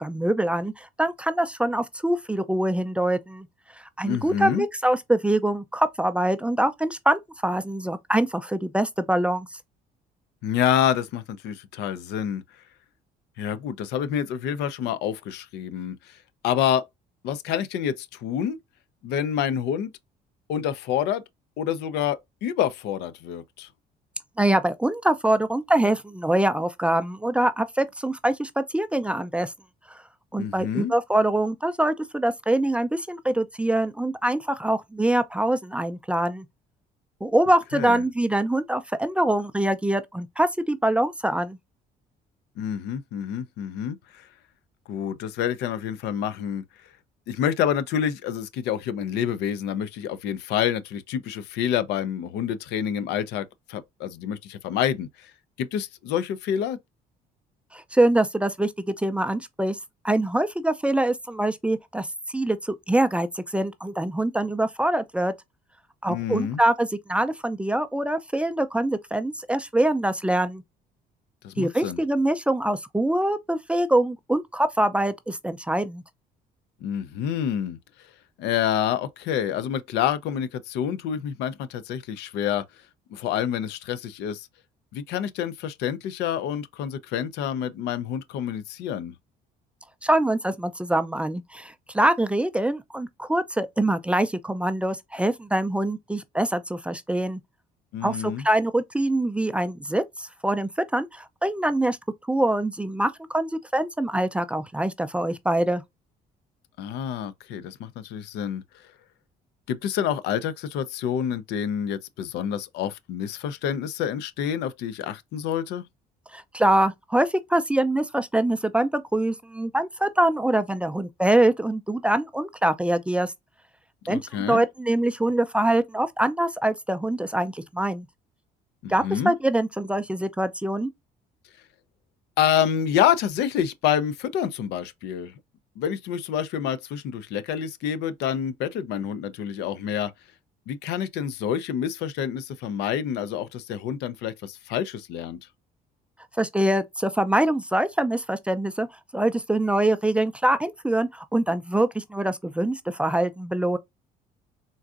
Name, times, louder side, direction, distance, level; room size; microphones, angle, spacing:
voice 1, 0.0-3.5 4.0-9.5 24.4-29.5 29.9-30.0 30.3-36.5 37.2-41.6 57.7-59.8 60.0-65.3 66.0-70.6 71.6-76.0 90.0-97.4 98.0-102.0 102.3-105.8 116.3-123.3 124.1-128.1 128.9-130.9 146.4-148.9 149.1-153.8, right 1 dB, 5° right, 0.3 m, -24 dB
voice 2, 4.0-4.7 10.4-12.4 13.4-16.2 16.4-16.8 17.2-18.6 19.0-19.9 20.5-21.2 21.6-23.7 30.4-30.9 37.7-38.0 42.6-44.3 44.9-46.6 47.3-55.3 55.6-56.8 66.1-66.6 71.4-72.0 76.8-77.8 78.4-82.6 83.1-84.5 84.9-89.2 97.9-98.4 106.8-108.8 109.7-115.9 124.0-124.6 128.8-129.3 132.4-135.3 135.8-140.1 140.7-145.4, left 9 dB, 80° left, 0.5 m, -27 dB
3.9 x 2.4 x 2.3 m
cardioid pair, 110°, 17 cm